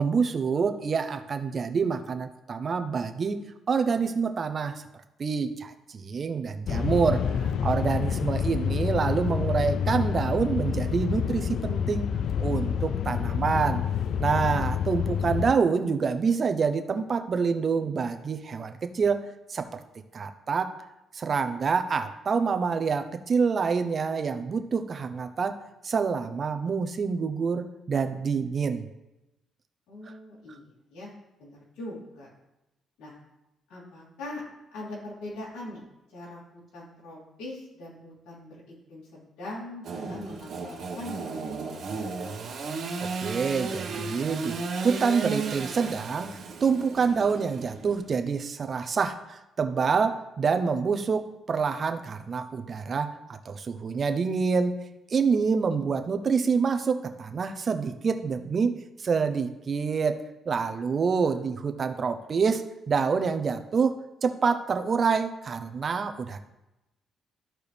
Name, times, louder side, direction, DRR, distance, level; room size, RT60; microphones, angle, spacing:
voice 1, 0.0-4.8 5.2-12.1 12.4-13.8 14.2-19.8 20.1-20.7 21.1-25.6 25.8-28.9 30.5-30.6 43.0-54.8 55.1-63.9 64.2-66.4, right 5 dB, 45° right, 7 dB, 0.8 m, -27 dB
sound 1, 6.6-15.5, left 7 dB, 70° left, 0.3 m, -28 dB
voice 2, 29.9-31.1 31.4-32.3 33.0-33.1 33.7-34.4 34.7-35.8 36.1-38.5 38.9-42.2 61.2-61.3, left 1 dB, 90° left, -7 dB, 3.2 m, -42 dB
Engine / Sawing, 39.8-48.1, right 4 dB, 65° right, 1.4 m, -34 dB
13.5 x 4.6 x 3.4 m, 0.96 s
cardioid pair, 90°, 0 cm